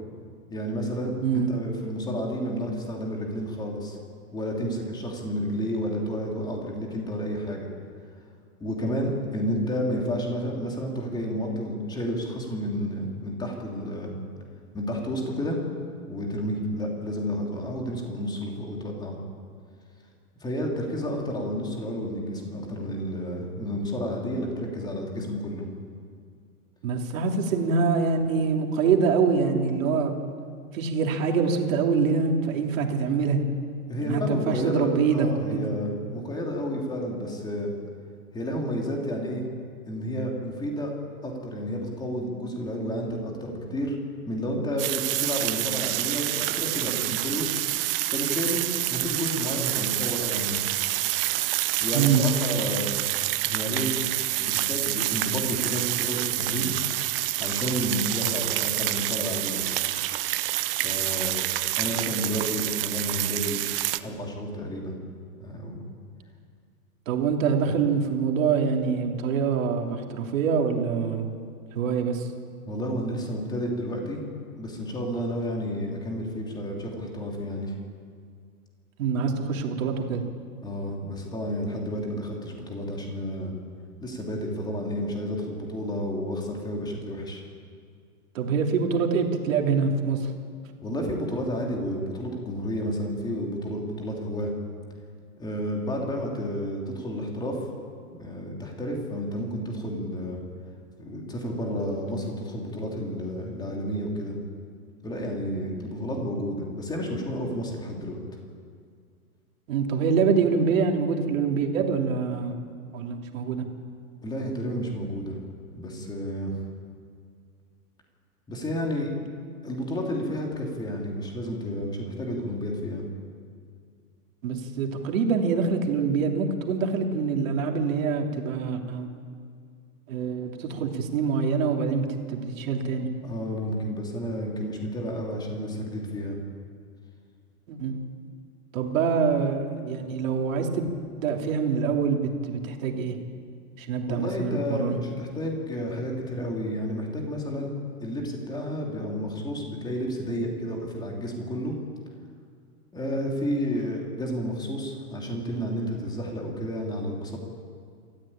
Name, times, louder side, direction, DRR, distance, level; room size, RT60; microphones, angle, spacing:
voice 1, 0.5-4.0 4.3-7.7 8.6-14.1 14.7-15.6 16.1-19.2 20.4-25.7 33.9-37.7 38.3-39.4 39.9-40.9 41.2-44.0 44.3-47.5 48.1-50.6 51.8-53.0 53.4-53.9 54.4-56.7 57.4-59.6 60.8-61.4 61.7-63.6 64.0-65.0 65.4-65.8 72.7-74.2 74.5-77.8 80.6-83.5 84.0-87.4 90.8-94.5 95.4-97.6 98.2-100.4 101.0-104.4 105.0-108.2 114.2-115.4 115.7-116.6 118.5-119.1 119.6-123.0 133.2-136.4 144.1-147.7 148.0-151.7 152.9-157.4, equal, 10° left, 0 dB, 3.1 m, -31 dB
voice 2, 26.8-30.1 30.7-33.4 34.0-35.7 51.9-52.2 67.1-71.4 71.7-72.3 79.0-80.2 88.3-90.2 109.7-112.6 112.9-113.6 124.4-129.1 130.1-133.1 137.7-138.0 138.7-140.9 141.2-143.2 143.8-145.0, right 5 dB, 60° right, 2 dB, 3.2 m, -25 dB
sound 1, 44.8-64.0, right 16 dB, 40° right, 0.8 m, -28 dB
26.5 x 14.0 x 8.8 m, 2.2 s
hypercardioid pair, 155°, 45 cm